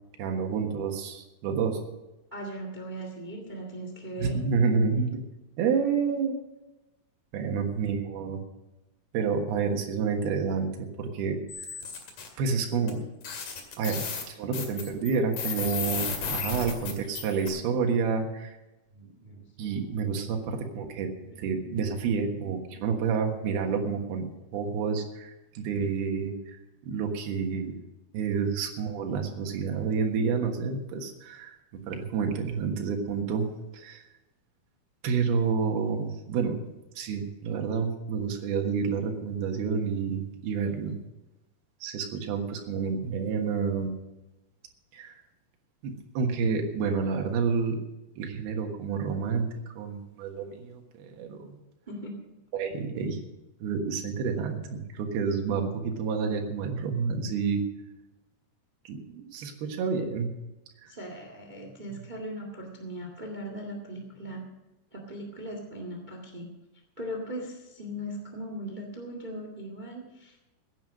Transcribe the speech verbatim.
quedando juntos los dos. Ah, yo no te voy a decir, te la tienes que ver. Eh, bueno, ni modo. Pero a ver, sí suena interesante porque, pues es como, a ver, según lo que te entendí, era como, ajá, el contexto de la historia y me gusta esa parte como que te desafíe, como que uno no pueda mirarlo como con ojos de lo que es como la sociedad hoy en día, no sé, pues me parece como interesante ese punto. Pero bueno, sí, la verdad me gustaría seguir la recomendación y, y verlo. Se escucha pues como muy buena. Aunque, bueno, la verdad el, el género como romántico no es lo mío, pero ey, ey, está interesante. Creo que es, va un poquito más allá como el romance y se escucha bien. Sí, tienes que darle una oportunidad, pues la verdad la película, la película es buena, ¿para qué? Pero pues si no es como muy lo tuyo, igual.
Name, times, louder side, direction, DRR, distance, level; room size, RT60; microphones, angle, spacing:
voice 1, 0.2-1.8 4.2-5.2 5.6-6.4 7.3-8.4 9.1-11.4 12.4-13.0 13.8-14.0 14.4-18.6 19.6-21.1 21.4-24.2 24.5-27.7 28.1-31.5 31.9-34.0 35.0-36.6 37.0-41.0 41.8-43.9 44.9-45.1 45.8-47.8 48.2-49.5 49.8-51.6 52.5-53.2 53.6-57.6 58.9-60.3 60.8-60.9 61.9-62.0, right 5 dB, 75° right, 3 dB, 3.4 m, -29 dB
voice 2, 2.3-4.8 9.2-9.4 18.9-19.7 21.6-21.8 22.7-23.1 25.7-26.0 27.0-27.2 28.2-28.5 37.1-37.3 43.4-43.5 51.9-52.2 59.9-60.0 60.8-64.4 64.9-66.5 67.0-70.4, equal, 35° right, 2 dB, 0.7 m, -40 dB
sound 1, 11.5-12.3 12.9-13.0 13.2-17.5, left 5 dB, 55° left, 3.5 m, -34 dB
15.5 x 9.2 x 6.4 m, 1.0 s
omnidirectional pair, 4.7 m